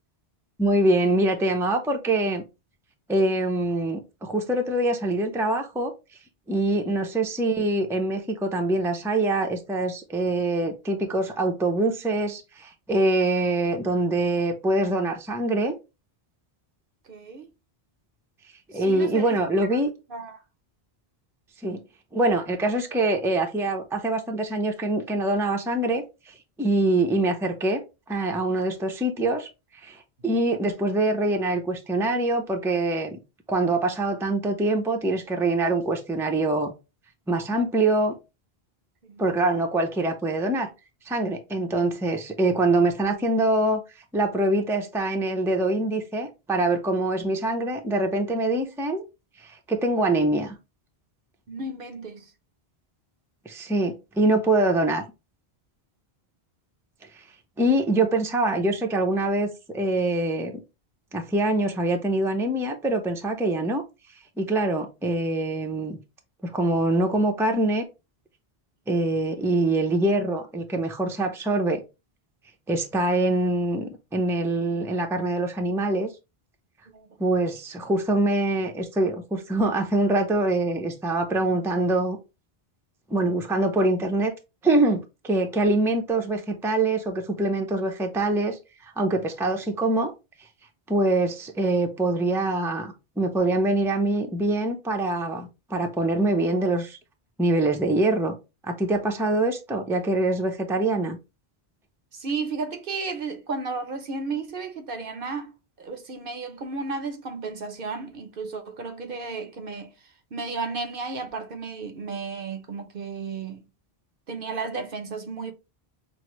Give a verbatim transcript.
Muy bien, mira, te llamaba porque em, justo el otro día salí del trabajo y no sé si en México también las haya, estos típicos autobuses eh, donde puedes donar sangre. Ok. Sí, Y, y bueno, lo necesitaría vi. buscar. Sí. Bueno, el caso es que eh, hacía, hace bastantes años que, que no donaba sangre y, y me acerqué a, a uno de estos sitios y después de rellenar el cuestionario, porque cuando ha pasado tanto tiempo tienes que rellenar un cuestionario más amplio, porque claro, no cualquiera puede donar sangre. Entonces, eh, cuando me están haciendo la pruebita está en el dedo índice para ver cómo es mi sangre, de repente me dicen que tengo anemia. No inventes. Sí, y no puedo donar. Y yo pensaba, yo sé que alguna vez, eh, hacía años había tenido anemia, pero pensaba que ya no. Y claro, em, pues como no como carne, eh, y el hierro, el que mejor se absorbe, está en, en el- en la carne de los animales, pues justo me estoy, justo hace un rato eh, estaba preguntando, bueno, buscando por internet qué, qué alimentos vegetales o qué suplementos vegetales, aunque pescado sí como, pues eh, podría, me podrían venir a mí bien para, para ponerme bien de los niveles de hierro. ¿A ti te ha pasado esto, ya que eres vegetariana? Sí, fíjate que de- cuando recién me hice vegetariana, eh, sí me dio como una descompensación, incluso creo que, de- que me, me dio anemia y aparte me, me como que tenía las defensas muy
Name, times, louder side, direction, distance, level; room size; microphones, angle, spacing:
voice 1, 0.6-2.4 3.1-5.9 6.5-15.7 18.7-19.9 21.6-21.8 22.1-29.5 29.8-30.0 30.2-33.2 33.5-36.7 37.3-38.2 39.2-40.7 41.1-43.8 44.1-49.0 49.4-50.6 53.5-55.0 57.6-60.6 61.1-63.8 64.4-66.0 66.4-67.9 68.9-71.8 72.7-76.1 77.2-82.2 83.1-84.3 84.6-90.1 90.9-97.0 97.4-98.3 98.6-101.2, right 2 dB, 5° right, 0.5 m, -24 dB
voice 2, 17.1-17.5 18.7-19.8 20.1-20.4 39.0-39.2 51.5-52.3 76.9-77.1 102.1-109.9 110.3-113.7 114.3-115.5, right 4 dB, 60° right, 0.9 m, -33 dB
6.2 x 2.1 x 3.1 m
omnidirectional pair, 1.1 m